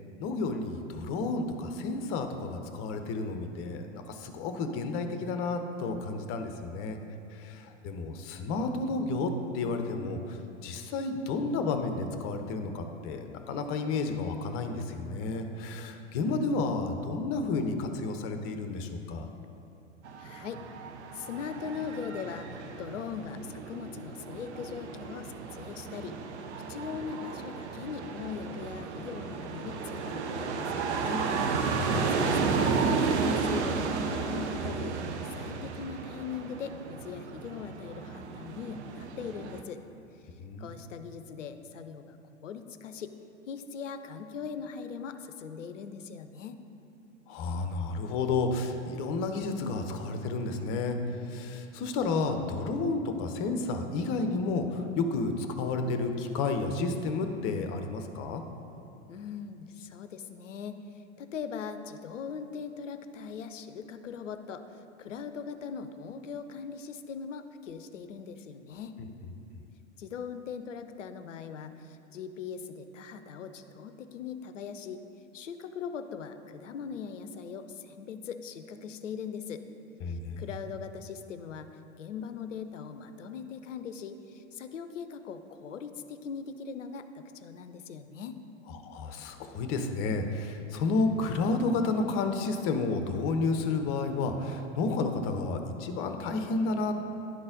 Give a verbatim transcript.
農業にドローンとかセンサーとかが使われているのを見て、なんかすごく現代的だなと感じたんですよね。でもスマート農業って言われても、実際どんな場面で使われているのかってなかなかイメージが湧かないんですよね。現場ではどんな風に活用されているんでしょうか？はい、スマート農業ではドローンが作物の生育状況を撮影したり、必要な場所だけに農薬や肥料などに使われています。最適なタイミングで水や肥料を与える判断になっているんです。こうした技術で作業が効率化し、品質や環境への配慮も進んでいるんですよね。はあ、なるほど。いろんな技術が使われてるんですね。そしたら、ドローンとかセンサー以外にもよく使われてる機械やシステムってありますか？うん、そうですね。例えば自動運転トラクターや収穫ロボット、クラウド型の農業管理システムも普及しているんですよね。うんうんうん。自動運転トラクターの場合は ジーピーエス で田畑を自動的に耕し、収穫ロボットは果物や野菜を選別収穫しているんです。クラウド型システムは現場のデータをまとめて管理し、作業計画を効率的にできるのが特徴なんですよね。ああ、すごいですね。そのクラウド型の管理システムを導入する場合は、農家の方が一番大変だな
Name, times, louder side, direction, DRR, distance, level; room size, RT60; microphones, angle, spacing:
voice 1, 0.2-7.0 7.3-19.3 31.7-32.1 40.4-40.8 47.3-51.0 51.3-58.4 80.0-80.4 88.8-97.1, left 3 dB, 35° left, 6 dB, 0.6 m, -31 dB
sound 1, 20.0-39.6, right 5 dB, 65° right, 0.7 m, -33 dB
voice 2, 20.2-20.6 21.1-22.5 22.8-26.1 26.7-31.3 32.1-39.8 40.6-42.2 42.4-43.1 43.5-46.6 59.1-60.8 61.2-64.6 65.0-69.0 70.0-75.0 75.3-79.6 80.1-81.7 82.0-88.4, left 6 dB, 80° left, 10 dB, 0.5 m, -40 dB
11.0 x 3.9 x 3.7 m, 2.7 s
figure-of-eight pair, 90°, 37 cm